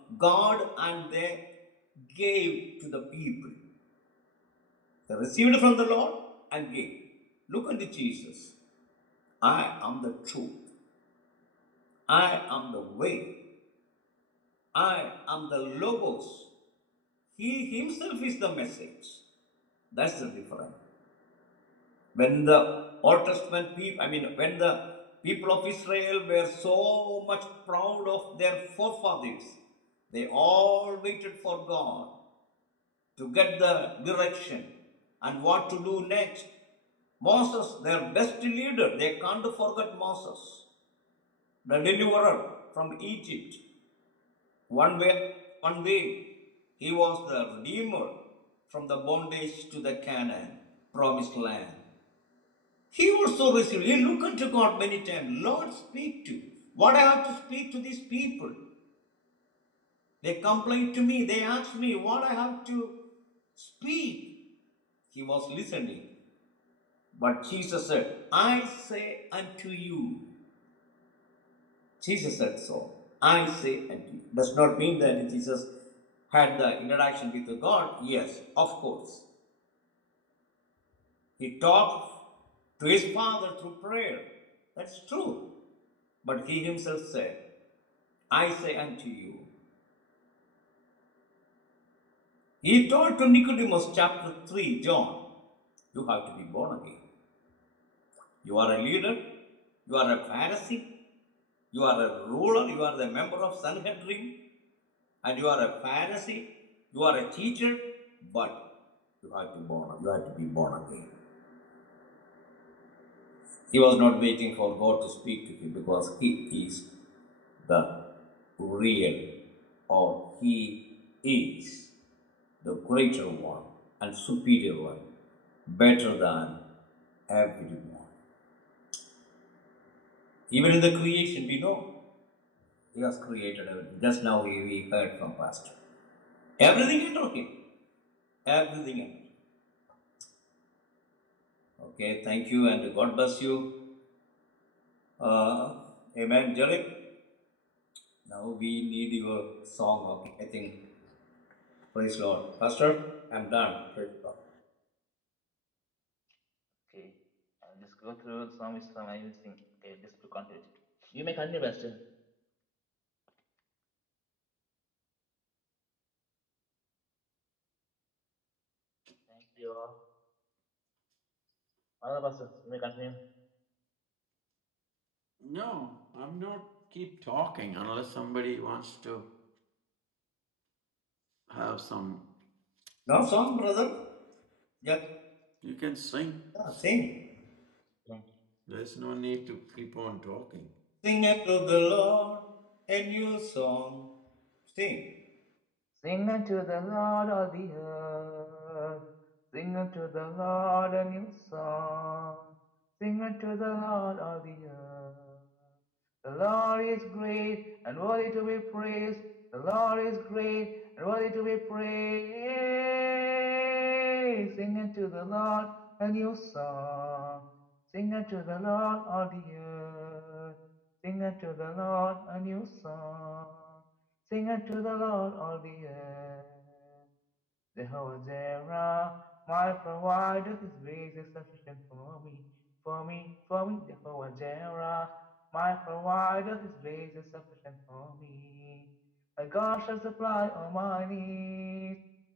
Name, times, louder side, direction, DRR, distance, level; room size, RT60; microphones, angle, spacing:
voice 1, 0.1-1.4 2.0-3.5 5.1-6.1 6.5-6.9 7.5-8.5 9.4-10.5 12.1-13.2 14.7-16.4 17.4-19.2 19.9-20.7 22.1-22.7 23.0-24.8 25.2-29.4 30.1-32.1 33.2-34.7 35.2-36.3 37.2-40.6 41.7-42.4 42.8-43.4 44.7-45.1 45.6-46.1 46.8-48.1 48.7-50.5 50.9-51.7 52.9-56.4 56.8-58.5 60.2-62.9 63.6-64.2 65.2-66.0 67.2-68.1 68.3-70.2 72.0-72.9 73.2-75.7 76.3-78.3 78.6-79.0 81.4-81.9 82.8-84.2 84.8-85.4 86.2-87.3 88.3-89.4 92.6-95.1 95.9-96.9 98.4-99.2 99.9-100.8 101.7-104.3 105.2-106.4 106.9-107.8 108.2-108.5 109.2-111.1 113.7-116.8 117.7-117.9 118.6-119.2 119.9-120.7 121.2-121.8 122.6-123.6 124.0-125.0 125.7-126.5 127.3-128.0 128.9-129.0 130.5-131.8 132.9-135.6 136.6-137.5 138.5-139.1 141.8-143.6 145.2-145.7 146.1-146.8 148.3-149.4 149.8-150.7 151.9-153.0 153.3-154.3 183.1-183.9 184.8-185.0 186.6-187.1 191.0-192.4 192.9-194.0 194.8-195.0, left 3 dB, 50° left, 5 dB, 1.9 m, -27 dB
voice 2, 157.6-159.5 159.8-160.6 161.1-162.0 169.6-169.9 172.0-173.2 188.1-188.2 196.0-199.0 199.5-202.5 203.0-205.4 206.2-209.2 209.5-210.7 211.0-215.7 216.0-217.4 217.9-220.6 221.0-223.8 224.3-227.0 227.8-229.1 229.5-232.4 232.8-235.1 235.5-238.9 239.4-242.0, left 1 dB, 10° left, 6 dB, 1.6 m, -34 dB
voice 3, 175.4-176.6 176.9-179.3 181.5-182.2 185.6-186.4 186.7-186.8 188.7-190.7, right 6 dB, 45° right, 6 dB, 0.9 m, -37 dB
25.0 x 12.5 x 2.2 m, 0.97 s
cardioid pair, 90°, 30 cm